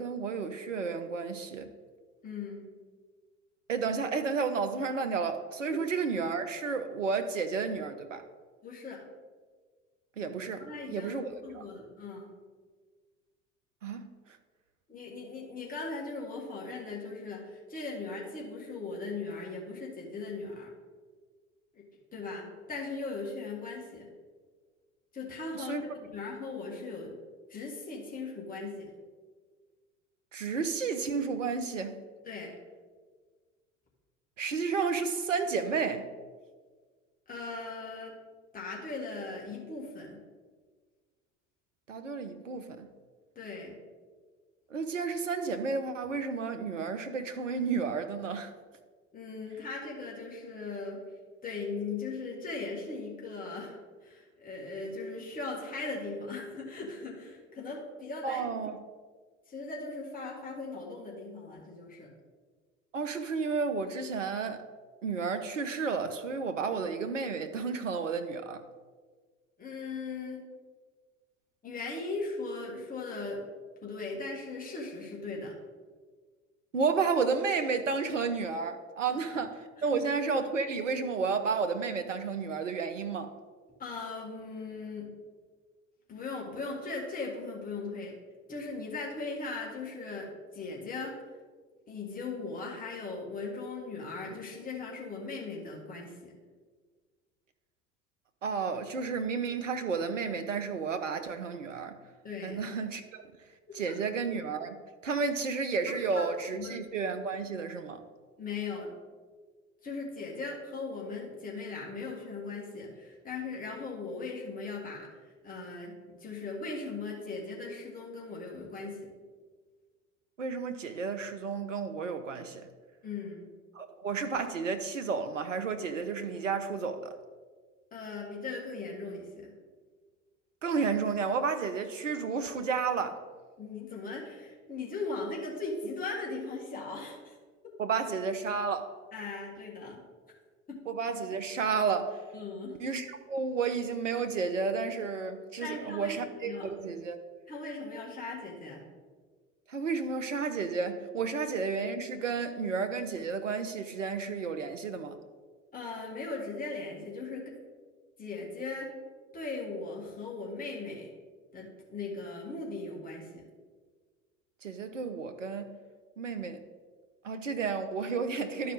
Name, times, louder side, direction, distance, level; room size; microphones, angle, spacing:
voice 1, 0.0-1.7 3.7-8.2 10.2-11.7 13.8-14.1 25.5-25.8 30.3-32.0 34.4-36.1 41.9-42.9 44.7-48.5 58.2-58.8 62.9-64.6 65.0-68.6 76.7-83.3 98.4-102.0 102.4-103.2 103.7-104.8 105.0-108.0 120.4-122.7 123.7-127.2 130.6-133.2 137.8-138.9 140.9-142.2 142.8-147.2 149.7-155.2 164.6-165.8 166.2-166.6 167.2-168.7, right 5 dB, 90° right, 0.5 m, -32 dB
voice 2, 2.2-2.7 5.7-5.8 8.6-9.0 10.6-12.3 14.9-20.7 21.7-21.8 22.1-24.1 25.1-27.2 27.5-28.9 32.2-32.5 37.3-38.1 38.5-40.2 43.4-43.8 49.1-51.0 51.4-58.4 59.5-62.1 69.6-70.4 71.6-73.5 73.8-75.6 79.0-79.2 79.9-80.0 83.8-85.1 86.1-88.2 88.5-91.1 91.9-96.3 102.2-102.6 103.9-104.0 105.9-106.3 106.5-106.7 108.4-108.9 109.8-119.2 123.0-123.5 127.9-129.6 133.6-137.4 137.6-137.8 139.1-140.0 140.7-140.8 142.3-142.8 145.6-146.7 147.5-148.9 155.7-157.5 158.2-158.9 159.3-161.1 161.5-163.4, left 3 dB, 25° left, 1.9 m, -39 dB
12.0 x 4.6 x 3.9 m
figure-of-eight pair, 65°, 37 cm